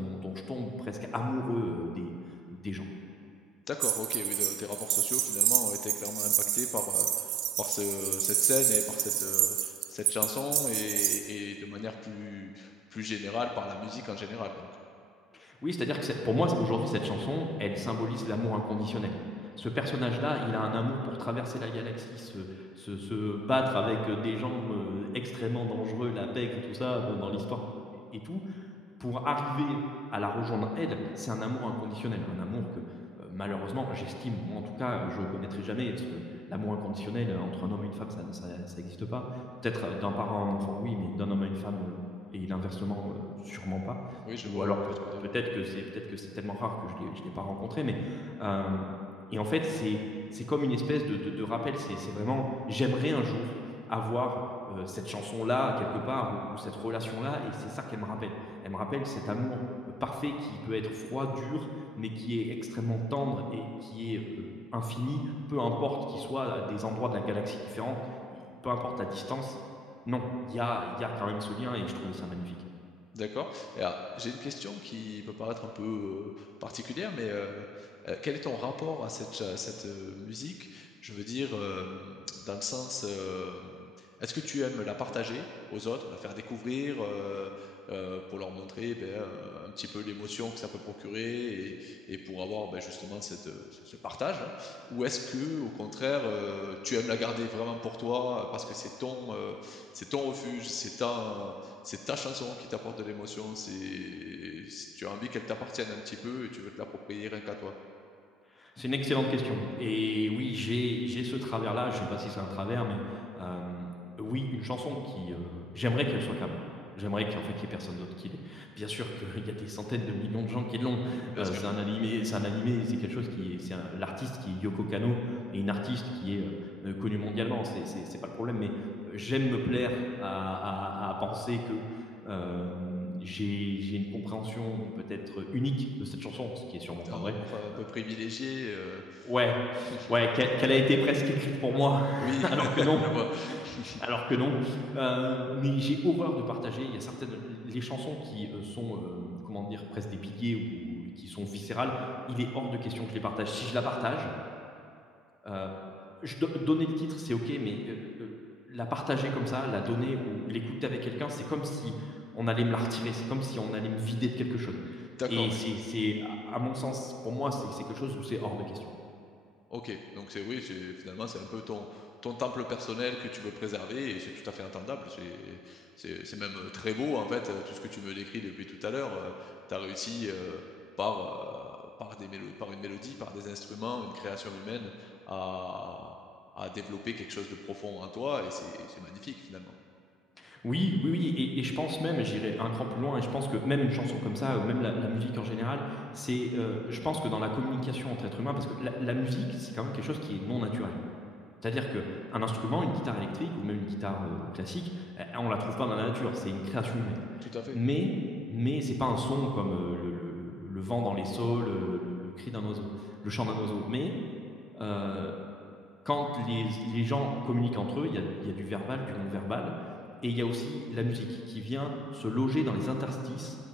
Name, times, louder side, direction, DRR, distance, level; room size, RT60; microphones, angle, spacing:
voice 1, 0.0-2.1 2.5-2.9 15.3-27.8 28.1-28.6 29.0-29.8 30.1-32.8 33.2-39.2 39.6-42.0 42.3-44.0 44.4-44.8 45.2-49.0 49.3-50.0 50.3-53.5 53.9-54.4 54.7-58.3 58.6-59.6 60.0-61.7 62.0-65.2 65.5-68.0 68.3-69.6 70.1-72.6 108.6-116.6 117.0-137.9 139.2-143.0 143.5-143.6 144.0-154.3 155.4-155.8 156.0-158.4 158.7-168.9 190.4-201.0 201.6-208.1 208.5-212.9 213.2-214.1 214.7-215.3 216.1-219.7 220.2-223.6, left 1 dB, 20° left, 1 dB, 0.9 m, -32 dB
voice 2, 3.7-14.7 44.2-44.7 45.1-45.2 73.1-107.7 121.3-121.7 137.0-139.3 139.9-140.1 142.2-144.0 165.2-165.6 169.7-180.6 181.0-186.1 186.5-189.7 207.4-207.8, left 5 dB, 40° left, 5 dB, 0.4 m, -37 dB
sound 1, 3.8-11.2, right 12 dB, 70° right, 0.3 m, -29 dB
10.0 x 7.2 x 2.3 m, 2.4 s
hypercardioid pair, 75°, 0 cm